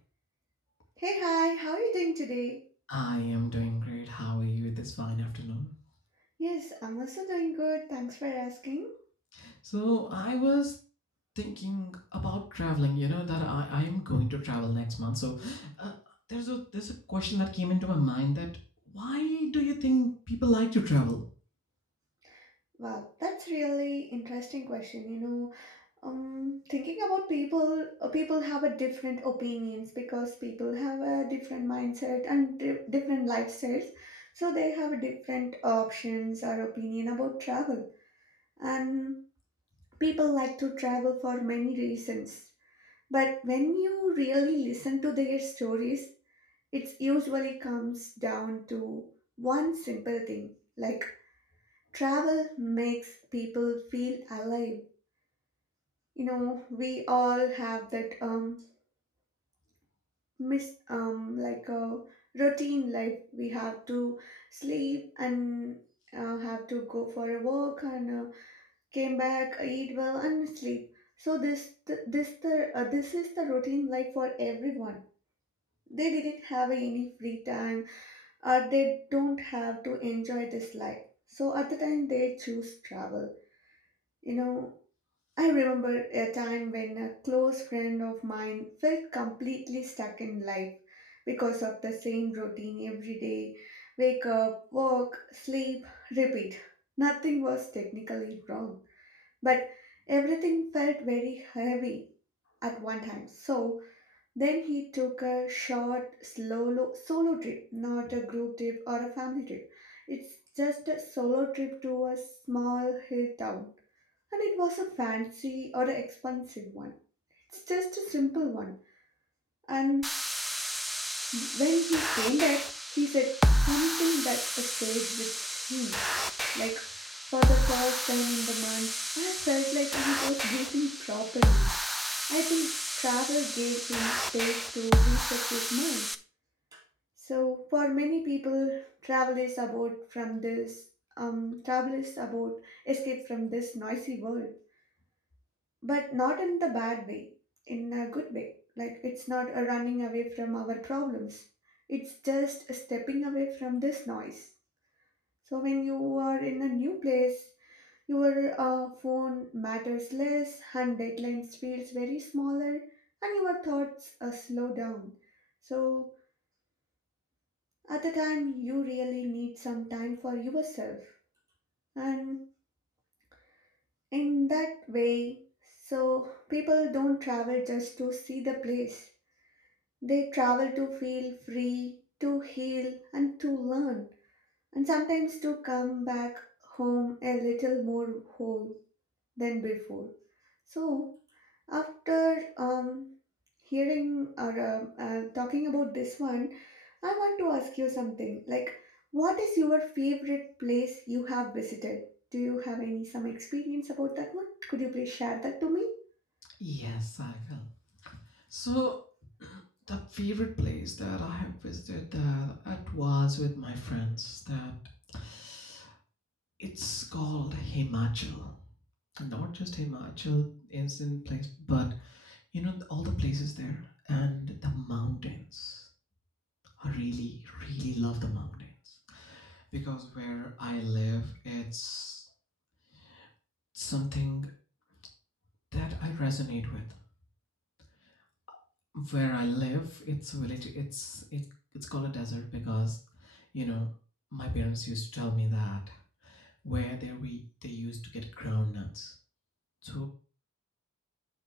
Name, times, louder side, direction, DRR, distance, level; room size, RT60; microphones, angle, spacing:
voice 1, 1.0-2.6 6.4-8.9 22.3-22.4 22.8-37.8 38.6-39.1 40.0-42.4 43.1-46.1 46.7-49.0 49.4-50.5 50.8-51.0 51.9-54.8 56.2-58.6 60.4-62.0 62.3-65.8 66.1-68.6 68.9-70.8 71.2-75.0 75.9-80.9 81.3-83.3 84.3-84.7 85.4-96.7 97.0-98.8 99.4-99.8 100.1-102.0 102.6-103.8 104.4-110.2 110.6-113.7 114.3-116.9 117.7-118.7 119.7-120.1 121.3-123.3 123.6-126.0 126.5-127.1 127.3-131.7 132.3-132.7 133.0-136.1 137.3-140.7 141.2-144.5 145.8-147.3 147.7-148.5 148.8-151.4 151.9-154.4 155.5-157.4 157.7-157.8 158.1-162.8 163.2-163.9 164.2-165.1 165.7-166.1 167.9-171.0 172.0-172.4 174.1-175.4 175.9-179.0 180.0-184.1 184.7-186.3 186.7-188.7 189.4-190.1 190.7-191.1 191.7-193.1 193.7-198.7 199.1-202.0 202.3-205.9, left 1 dB, 15° right, -2 dB, 2.7 m, -31 dB
voice 2, 2.9-5.7 9.3-10.7 11.4-15.9 16.3-18.5 18.9-21.2 108.0-108.1 206.6-207.7 208.0-208.1 208.5-208.9 209.4-209.6 209.9-214.7 215.1-215.9 216.6-218.5 219.1-223.8 224.1-225.9 226.8-232.2 233.0-233.3 233.7-234.5 235.7-236.8 238.9-241.4 241.9-243.0 243.2-243.9 244.3-246.0 246.2-249.1 249.8-250.1, left 1 dB, 60° left, 0 dB, 2.3 m, -32 dB
sound 1, 120.0-136.1, equal, ahead, 0.3 m, -30 dB
8.3 x 4.5 x 5.7 m, 0.38 s
head